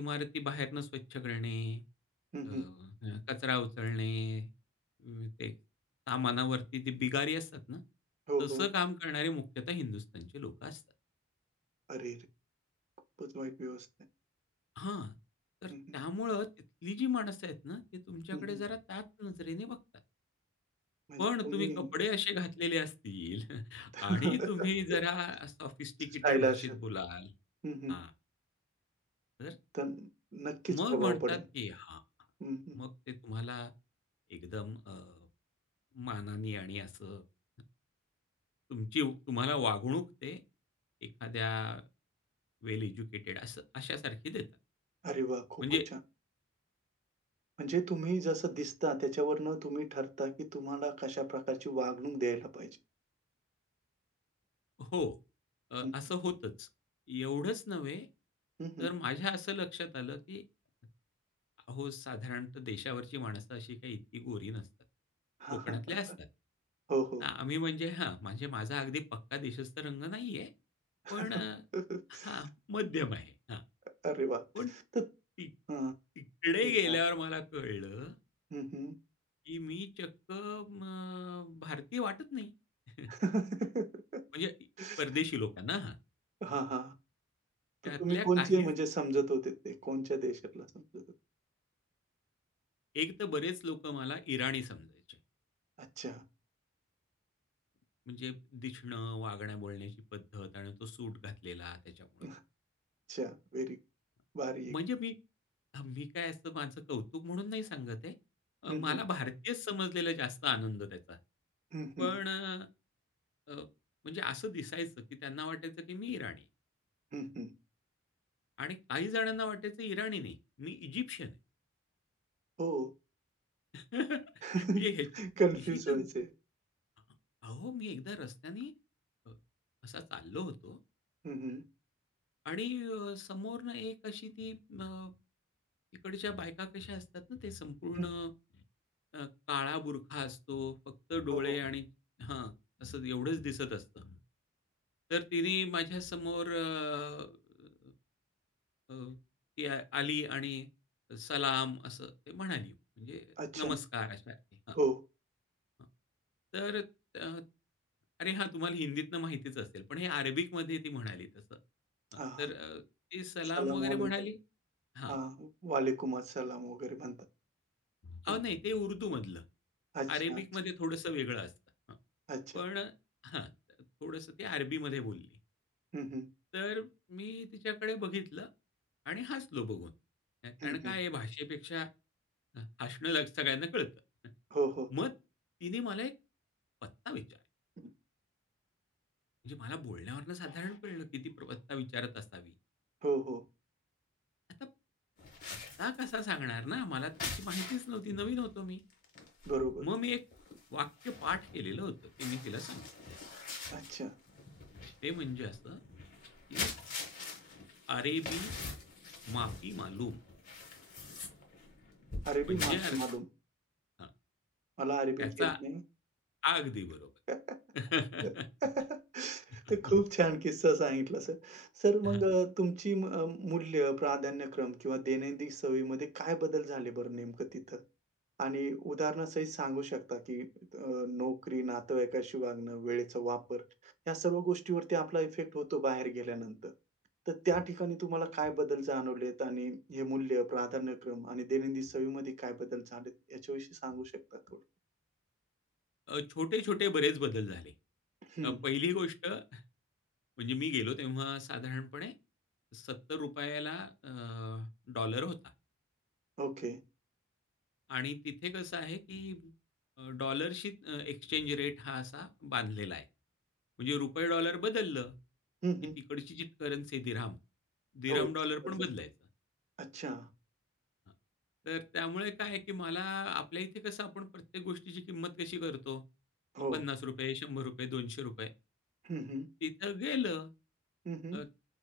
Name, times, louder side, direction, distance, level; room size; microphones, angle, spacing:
voice 1, 0.0-1.8 2.5-4.5 5.0-5.5 6.1-7.8 8.4-10.8 14.8-15.2 15.6-16.5 16.8-19.8 21.2-27.3 27.9-28.1 29.4-29.6 30.7-32.0 32.8-33.7 34.3-35.2 35.9-37.2 38.7-40.4 41.0-41.8 42.6-44.5 45.6-45.8 54.8-55.2 55.7-56.7 57.1-58.1 58.8-60.4 61.7-64.6 65.5-66.3 67.2-70.5 71.1-71.6 72.2-73.6 74.5-74.7 75.4-75.5 76.2-78.1 79.5-82.5 83.0-83.1 84.3-84.5 85.0-86.0 87.8-88.7 92.9-95.2 98.1-102.1 104.6-105.2 105.7-108.1 108.6-111.2 112.0-112.7 113.5-113.7 114.0-116.4 118.6-121.3 123.7-124.2 124.6-125.1 125.9-126.0 127.4-128.7 129.3-129.4 129.8-130.8 132.5-135.1 136.0-138.3 139.1-141.9 142.2-142.5 142.8-144.2 145.1-147.4 148.9-149.2 149.6-150.7 151.1-153.3 153.5-154.3 154.7-154.8 156.5-156.9 157.1-157.4 158.2-161.3 162.4-162.8 163.1-164.4 165.0-165.1 168.2-169.4 170.1-171.5 172.5-172.9 173.2-173.5 174.0-175.3 176.5-178.5 179.1-179.9 180.4-181.9 182.5-183.9 184.9-185.1 185.6-186.1 186.8-187.2 189.4-192.5 194.6-194.7 195.8-198.8 199.8-200.2 200.7-202.9 205.0-205.8 206.5-206.7 207.9-208.5 209.3-210.2 212.5-213.0 214.0-214.1 215.2-215.6 216.4-217.1 217.7-218.5 219.8-219.9 246.1-247.7 248.4-249.6 250.4-252.1 252.7-255.4 257.9-259.5 260.0-263.0 263.8-265.1 266.0-267.4 267.9-269.1 271.7-276.0 276.7-278.5 279.6-280.5 281.3-281.5, left 5 dB, 60° left, 0.4 m, -37 dB
voice 2, 2.3-2.7 8.3-8.7 11.9-12.3 13.2-13.9 15.7-16.0 18.3-18.6 21.1-21.9 23.9-25.0 26.2-26.8 27.6-28.0 29.7-31.4 32.4-32.8 45.0-45.4 45.7-45.8 47.6-52.7 55.8-55.9 58.6-58.9 65.4-66.0 66.9-67.3 71.1-71.4 71.7-72.4 74.0-74.4 74.9-75.1 75.7-75.9 76.6-77.0 78.5-78.9 83.1-83.9 84.1-84.2 84.8-85.0 86.4-86.9 87.8-90.7 90.9-91.0 96.0-96.2 102.2-102.4 103.1-103.8 104.3-104.8 108.7-109.0 111.7-112.2 117.1-117.5 122.6-122.9 124.4-124.9 125.1-126.3 131.2-131.6 138.0-138.1 141.3-141.5 153.4-153.7 154.7-155.0 162.2-162.5 163.5-164.3 165.1-167.2 168.3-168.4 169.9-170.4 172.3-172.6 175.9-176.3 180.6-181.0 184.5-184.9 187.8-187.9 193.0-193.4 199.5-199.9 203.7-204.1 212.2-213.2 214.8-215.8 217.3-217.6 218.2-218.3 218.6-227.8 228.4-233.6 234.1-236.7 237.3-244.4 248.3-248.6 256.4-256.8 265.6-265.9 268.1-268.3 268.6-268.9 269.8-270.3 276.5-276.8 279.0-279.5 281.1-281.4, right 2 dB, 35° right, 0.4 m, -34 dB
sound 1, 195.2-198.0 198.4-198.6 198.9-213.2, left 4 dB, 40° left, 0.9 m, -44 dB
4.6 x 2.0 x 2.2 m
head